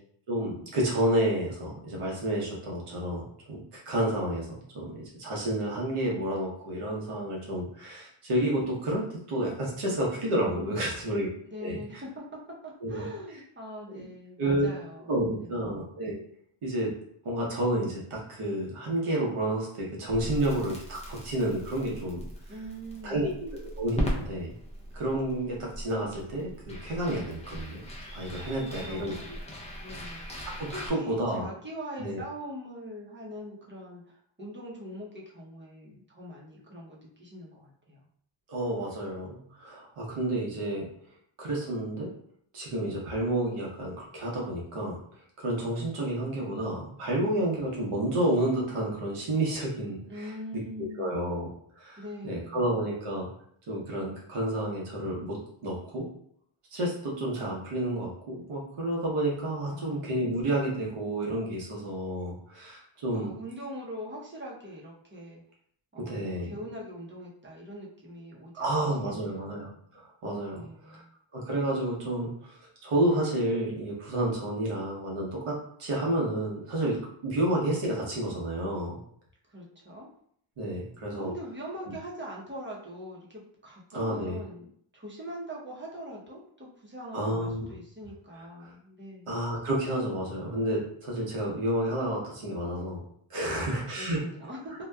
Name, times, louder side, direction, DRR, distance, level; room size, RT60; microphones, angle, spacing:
voice 1, 0.3-4.5 4.7-4.9 5.2-11.3 11.6-12.0 12.8-13.1 13.9-14.1 14.4-14.7 15.1-16.2 16.6-16.9 17.2-22.2 23.0-23.3 23.8-24.5 24.9-27.8 28.1-29.1 29.9-30.2 30.6-31.4 32.0-32.2 38.5-40.9 41.4-42.1 42.5-45.0 45.4-51.5 51.8-53.3 53.7-56.0 56.7-63.3 66.0-66.5 68.5-69.7 69.9-71.0 71.3-77.0 77.2-79.0 80.6-81.3 83.9-84.4 87.1-87.6 88.6-88.7 89.3-93.0 93.3-94.2, right 1 dB, 85° right, -3 dB, 0.9 m, -30 dB
voice 2, 10.3-11.0 11.5-15.6 22.5-23.3 28.6-29.4 29.8-30.3 30.7-38.0 50.1-51.3 52.0-52.8 59.7-60.5 63.1-65.4 65.9-69.7 70.5-71.1 79.5-80.1 81.2-89.4 93.4-94.9, equal, 25° right, -3 dB, 0.7 m, -42 dB
Crackle, 20.1-30.9, equal, 15° left, 0.5 m, -39 dB
2.8 x 2.2 x 2.2 m, 0.65 s
wide cardioid pair, 95°, 50 cm